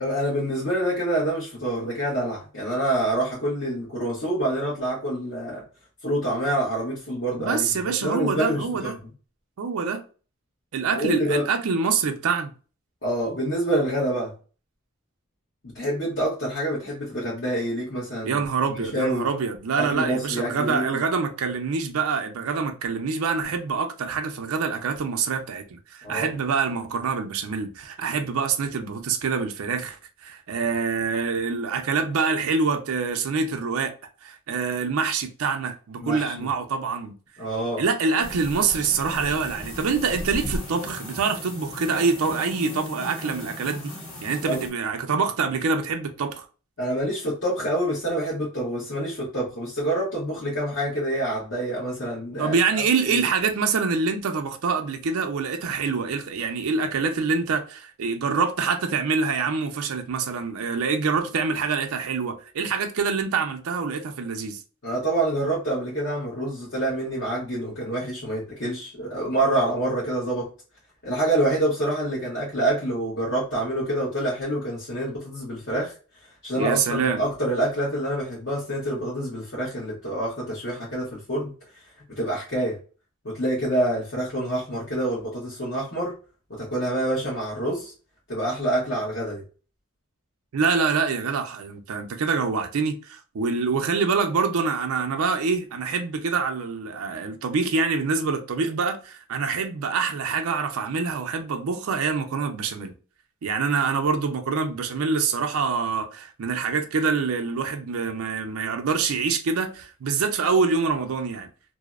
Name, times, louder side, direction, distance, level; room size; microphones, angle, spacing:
voice 1, 0.0-5.6 6.0-7.6 8.0-8.9 10.9-11.5 13.0-14.3 15.7-18.4 18.8-19.3 19.8-21.0 26.0-26.3 36.0-36.4 37.4-37.8 44.4-44.6 46.8-52.8 53.1-53.2 64.8-70.5 71.0-75.9 76.4-81.5 82.2-82.8 83.2-86.1 86.5-87.9 88.3-89.4, right 1 dB, 55° left, 0.9 m, -27 dB
voice 2, 7.4-9.0 9.6-10.0 10.7-12.5 18.2-33.9 34.2-37.1 37.8-43.9 44.2-46.5 52.4-64.6 76.6-77.2 90.5-102.9 103.4-111.5, right 5 dB, 80° right, 0.4 m, -25 dB
sound 1, 38.2-44.7, left 1 dB, 30° left, 1.0 m, -36 dB
2.6 x 2.0 x 2.3 m
head